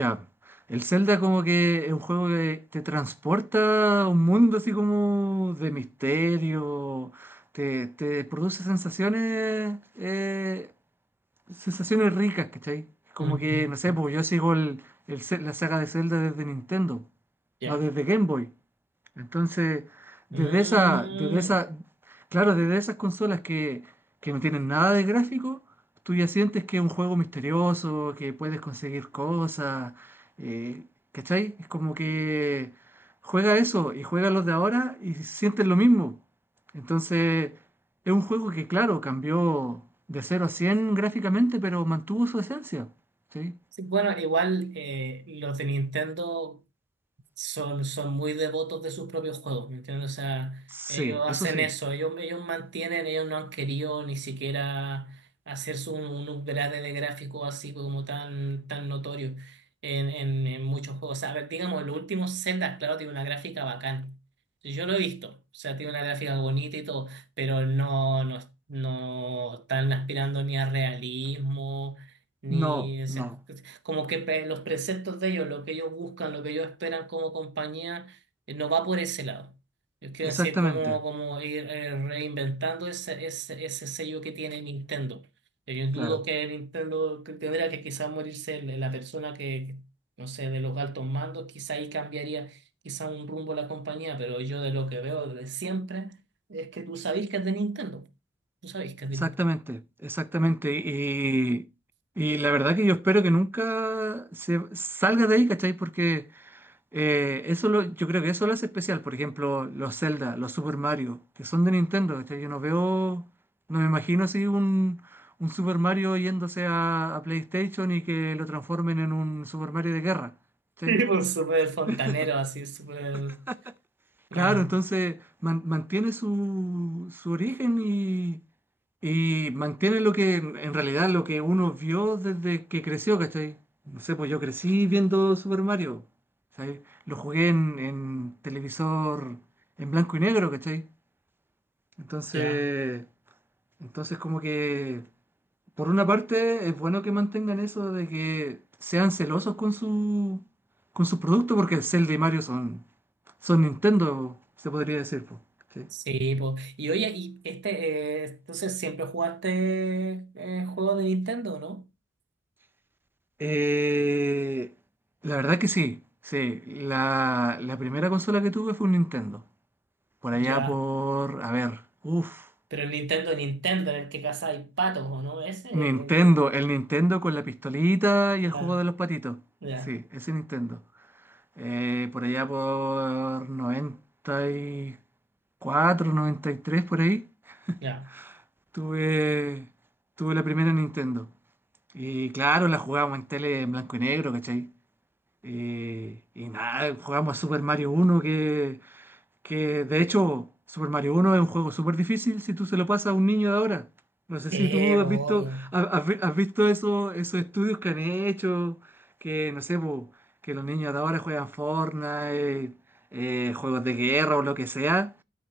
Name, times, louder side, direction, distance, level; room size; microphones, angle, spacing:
voice 1, 0.0-10.7 11.5-12.8 13.2-14.8 15.1-17.0 17.7-18.5 19.2-21.8 22.1-23.9 24.2-25.6 26.1-30.8 31.1-32.7 33.2-36.2 36.7-37.5 38.1-39.8 40.1-42.9 43.3-43.5 50.7-51.7 72.5-73.4 80.2-81.0 86.0-86.2 99.1-101.7 102.2-113.2 113.7-120.3 120.8-120.9 121.9-122.1 123.5-123.6 124.3-128.4 129.0-133.6 133.9-136.0 136.6-136.8 137.1-139.4 139.8-140.8 142.0-143.1 143.8-145.1 145.8-150.4 151.0-152.8 153.4-155.4 155.8-155.9 163.4-164.7 165.2-169.4 170.2-172.5 175.7-179.4 179.9-180.8 181.6-184.0 184.2-185.0 185.6-187.8 188.2-188.3 188.7-189.7 190.2-191.3 191.9-194.7 195.4-199.2 199.4-203.9 204.3-205.4 205.7-208.8 209.2-210.1 210.5-212.7 213.1-215.1, right 1 dB, 10° right, 0.5 m, -26 dB
voice 2, 13.2-14.0 17.6-17.8 20.3-21.6 43.8-46.6 47.4-50.6 50.9-55.2 55.5-59.6 59.8-64.2 64.6-72.1 72.4-78.2 78.5-79.5 80.0-85.2 85.7-89.8 90.2-92.6 92.8-96.2 96.5-98.1 98.6-99.4 120.9-123.4 124.3-124.7 142.3-142.7 155.9-161.9 170.3-170.7 172.7-176.3 178.4-178.8 179.6-180.0 187.8-188.1 204.5-205.7, right 3 dB, 65° right, 0.9 m, -30 dB
13.0 x 5.1 x 4.3 m
head